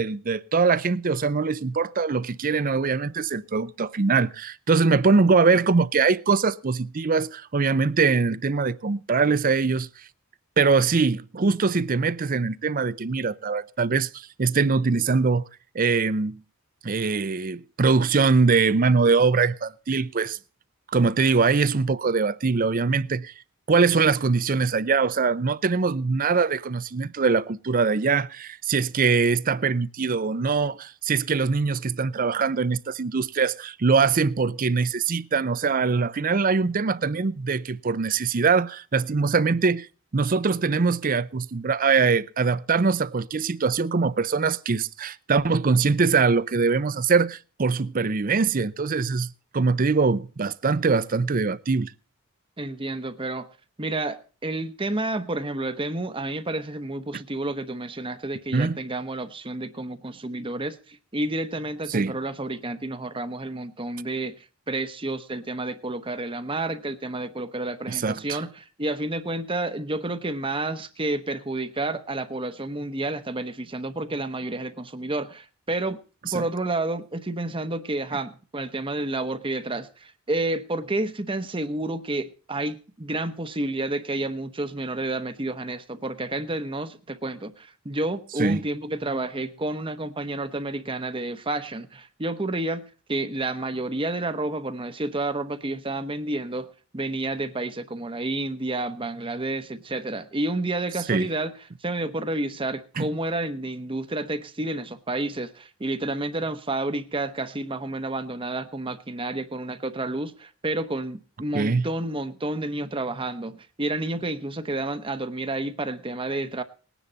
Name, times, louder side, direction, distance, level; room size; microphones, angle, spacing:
voice 1, 0.0-9.9 10.6-15.4 15.7-16.4 16.8-20.4 20.9-23.3 23.7-39.9 40.1-51.9 57.1-57.2 58.5-58.8 61.9-62.2 67.9-68.4 76.3-76.4 88.4-88.6 101.1-101.3 103.0-103.1 111.5-111.9, right 4 dB, 40° right, 0.5 m, -22 dB
voice 2, 52.6-53.5 53.8-76.0 76.3-96.7 96.9-101.5 101.8-116.6, right 2 dB, 25° right, 0.9 m, -30 dB
20.0 x 10.0 x 4.0 m
head